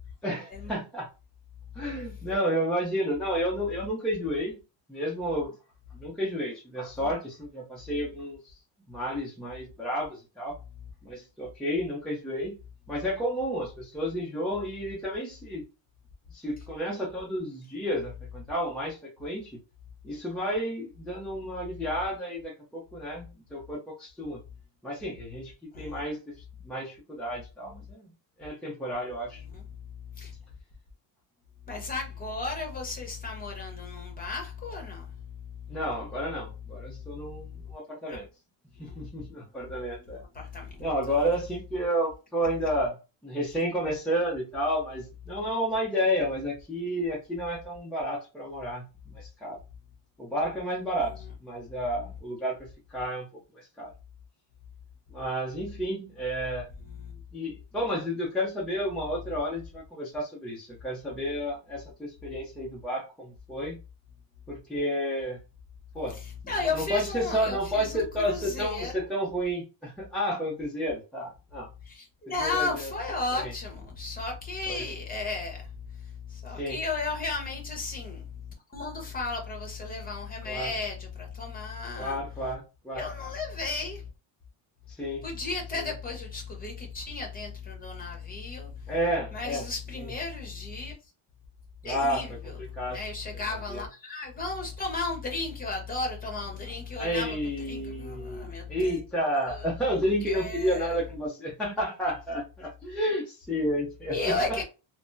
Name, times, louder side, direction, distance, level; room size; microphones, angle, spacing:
voice 1, 0.2-1.1 1.7-4.6 4.9-5.5 5.9-8.5 8.9-10.6 11.0-12.5 12.9-15.6 16.3-19.6 20.0-24.4 24.8-26.3 26.6-28.1 28.4-29.4 35.7-38.3 38.8-40.2 40.8-43.0 43.2-49.6 50.2-53.3 53.5-53.9 55.1-56.7 57.3-63.8 64.5-65.4 65.9-66.2 66.4-71.7 72.3-72.9 73.3-73.5 74.7-74.8 76.6-76.8 80.5-80.7 82.0-83.0 84.9-85.2 85.7-85.9 88.9-89.6 89.9-90.1 91.8-92.2 92.6-93.0 93.5-93.8 97.0-104.6, equal, ahead, 0.6 m, -31 dB
voice 2, 31.7-35.8 36.9-37.7 38.1-38.2 38.8-39.0 40.1-40.8 51.0-51.1 56.9-57.2 66.1-69.1 71.9-82.2 82.9-84.1 85.2-88.9 89.3-90.9 91.8-99.0 99.5-99.6 100.2-101.0 104.1-104.6, left 3 dB, 20° left, 1.0 m, -34 dB
3.4 x 2.1 x 2.6 m
cardioid pair, 145°, 47 cm